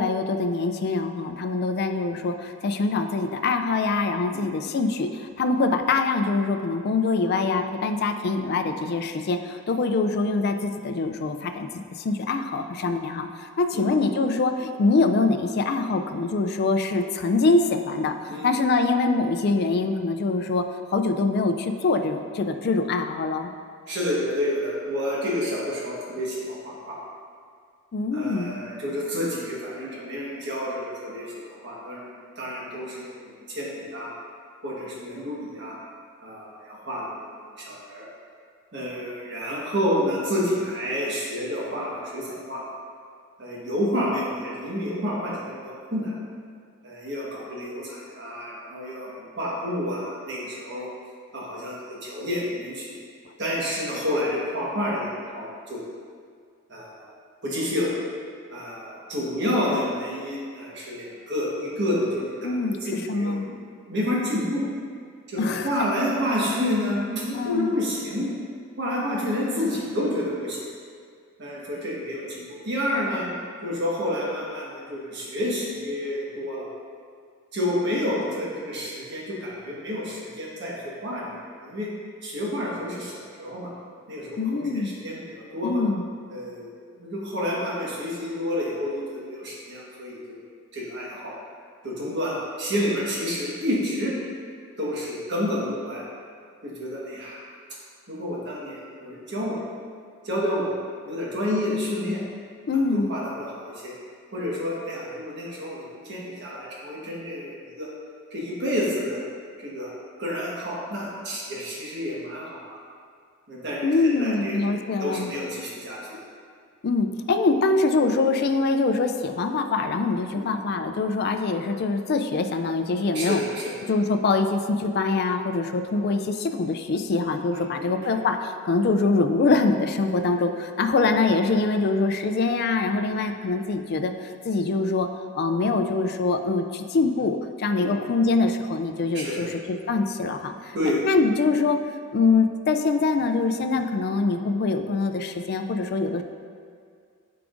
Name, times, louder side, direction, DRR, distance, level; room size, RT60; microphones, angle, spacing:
voice 1, 0.0-20.6 20.9-23.5 27.9-28.6 62.4-62.8 63.1-63.5 65.4-65.9 67.3-67.7 84.4-84.9 85.6-86.1 102.7-103.1 113.8-115.3 116.8-123.4 123.9-135.1 135.3-141.8 142.1-146.2, left 3 dB, 50° left, 7 dB, 0.3 m, -24 dB
voice 2, 23.9-27.0 28.1-34.1 34.6-35.7 36.2-38.1 38.7-42.6 43.4-46.2 46.8-50.9 51.3-53.0 53.4-55.8 56.7-57.1 57.4-57.9 58.5-64.6 65.3-68.3 68.8-70.6 71.4-73.3 73.6-76.7 77.5-81.9 82.2-83.7 84.1-85.8 86.3-90.4 90.7-91.3 91.8-94.1 94.8-96.0 96.6-97.4 98.1-99.6 100.2-100.7 101.1-102.2 102.9-103.9 104.3-107.9 108.3-109.2 109.6-109.9 110.2-112.8 113.5-116.1 120.3-120.5 123.1-123.7 127.5-127.9 131.0-131.1 137.8-137.9 139.1-139.5 140.7-141.0, left 1 dB, 55° right, -5 dB, 1.3 m, -29 dB
8.5 x 4.7 x 2.5 m, 2.1 s
head